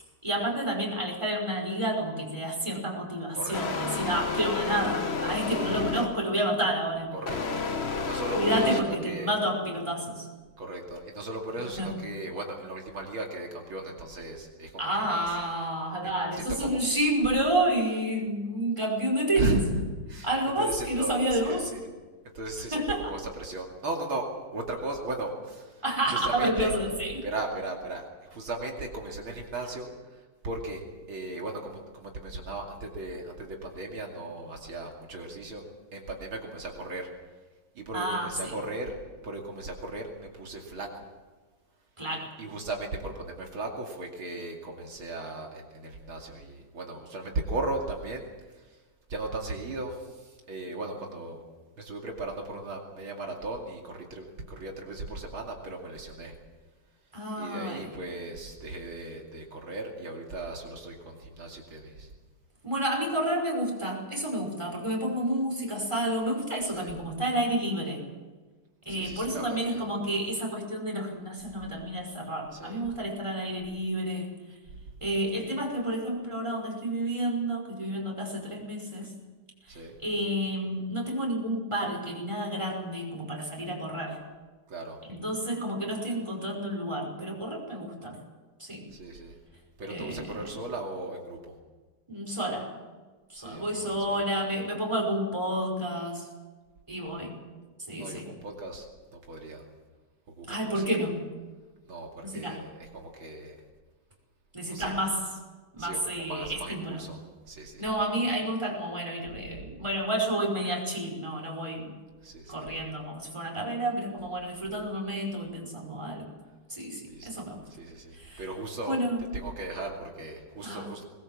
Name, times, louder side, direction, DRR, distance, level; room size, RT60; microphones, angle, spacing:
voice 1, 0.2-7.1 8.3-10.3 11.8-11.9 14.8-19.6 20.2-21.7 22.7-23.1 25.8-27.2 37.9-38.6 42.0-42.3 57.1-57.9 62.6-68.0 68.9-74.4 75.0-79.1 79.7-84.2 85.0-88.2 88.6-88.9 89.9-90.4 92.1-92.7 93.3-96.3 96.9-97.3 97.9-98.3 100.4-101.2 102.2-102.6 104.5-105.2 105.7-107.0 107.8-111.9 112.5-116.3 116.7-117.6 118.1-118.4 118.9-119.2 120.6-120.9, right 1 dB, 15° right, 0 dB, 5.4 m, -30 dB
sound 1, 3.5-6.3 7.2-8.8, left 4 dB, 35° left, 1.2 m, -31 dB
voice 2, 7.1-7.7 8.0-9.4 10.6-15.4 16.0-17.0 19.4-19.8 20.1-20.3 20.6-21.8 22.3-22.8 23.1-24.3 24.5-25.8 26.1-26.7 27.2-35.6 35.9-37.1 37.7-41.0 42.4-48.3 48.5-48.8 49.1-51.4 51.8-56.4 57.4-62.1 66.7-66.9 68.9-69.8 72.5-72.8 74.7-74.8 79.7-79.9 84.7-85.0 88.9-89.4 89.8-91.6 93.4-94.2 98.0-98.9 99.1-99.6 100.4-100.9 101.9-103.6 104.6-104.9 105.8-107.2 107.5-107.8 112.2-112.6 117.1-117.4 117.7-119.0 119.3-121.0, right 2 dB, 75° right, 0 dB, 3.3 m, -37 dB
21.5 x 20.5 x 7.3 m, 1.3 s
omnidirectional pair, 2.2 m